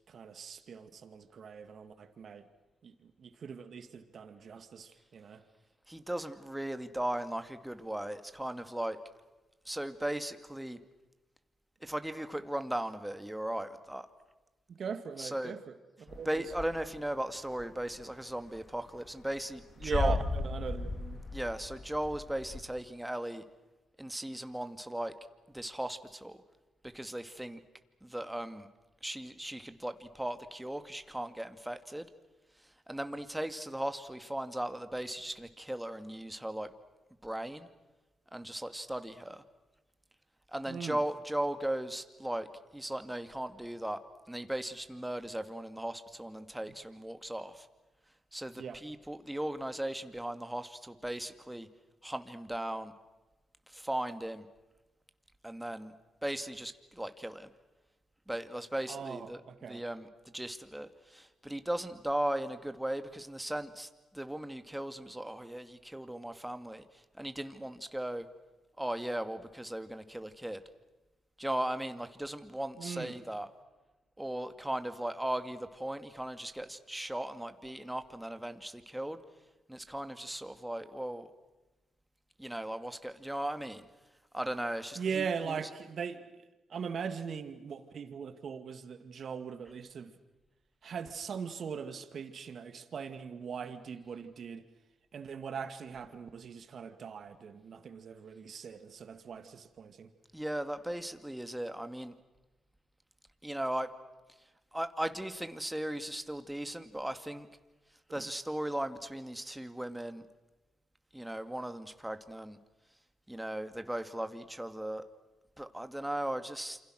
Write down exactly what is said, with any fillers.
kind of spit on someone's grave, and I'm like, mate, you, you could have at least have done him justice, you know. He doesn't really die in like a good way. It's kind of like, so basically, if I give you a quick rundown of it, are you alright with that? Go for it, mate. So, go for it. Ba- I don't know if you know about the story. Basically, it's like a zombie apocalypse, and basically, Joel. Yeah, I know. Yeah, so Joel was basically taking Ellie in season one to like this hospital because they think that um she she could like be part of the cure because she can't get infected. And then when he takes her to the hospital, he finds out that they're basically just going to kill her and use her like brain and just like study her. And then mm. Joel Joel goes like, he's like, no, you can't do that. And then he basically just murders everyone in the hospital and then takes her and walks off. So the yeah. people, the organisation behind the hospital basically hunt him down, find him, and then basically just like kill him. But that's basically oh, the okay. the um the gist of it. But he doesn't die in a good way because in the sense the woman who kills him is like, oh yeah, you killed all my family, and he didn't once go, oh yeah, well because they were going to kill a kid. Do you know what I mean? Like he doesn't once mm. say that or kind of like argue the point. He kind of just gets shot and like beaten up and then eventually killed, and it's kind of just sort of like, well, you know, like what's going? Do you know what I mean? I don't know. It's just yeah, he, like was, they. I'm imagining what people would have thought was that Joel would have at least have had some sort of a speech, you know, explaining why he did what he did, and then what actually happened was he just kind of died and nothing was ever really said, and so that's why it's disappointing. Yeah, that basically is it. I mean, you know, I, I, I do think the series is still decent, but I think there's a storyline between these two women. You know, one of them's pregnant. You know, they both love each other, but I don't know. I just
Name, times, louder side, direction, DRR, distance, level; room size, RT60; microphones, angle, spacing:
voice 1, 0.1-2.5 2.8-5.4 14.7-15.7 16.1-16.5 19.8-21.2 40.7-41.0 48.6-48.8 58.9-59.8 72.8-73.1 85.0-86.2 86.7-90.1 90.8-94.7 95.1-100.1 108.1-108.3, right 6 dB, 60° right, 10 dB, 2.2 m, -40 dB
voice 2, 5.9-9.0 9.7-10.8 11.8-14.1 15.2-15.5 16.2-20.2 21.3-23.4 24.0-25.1 25.5-26.4 26.8-27.6 28.0-28.7 29.0-32.1 32.9-36.7 37.2-37.7 38.3-39.4 40.5-42.5 42.7-44.0 44.3-47.7 48.3-51.7 52.0-52.9 53.7-54.5 55.4-55.9 56.2-57.5 58.3-60.1 60.3-66.8 67.2-68.3 68.8-70.6 71.4-73.5 74.2-79.2 79.7-81.3 82.4-83.9 84.3-85.7 100.3-102.1 103.4-103.9 104.7-107.5 108.1-110.3 111.1-112.6 113.3-115.0 115.6-116.8, right 1 dB, 10° right, 9 dB, 2.4 m, -37 dB
sound 1, 16.1-17.1 17.4-22.6, left 3 dB, 40° left, 3.1 m, -36 dB
28.5 x 26.5 x 6.5 m, 1.1 s
hypercardioid pair, 50°, 0 cm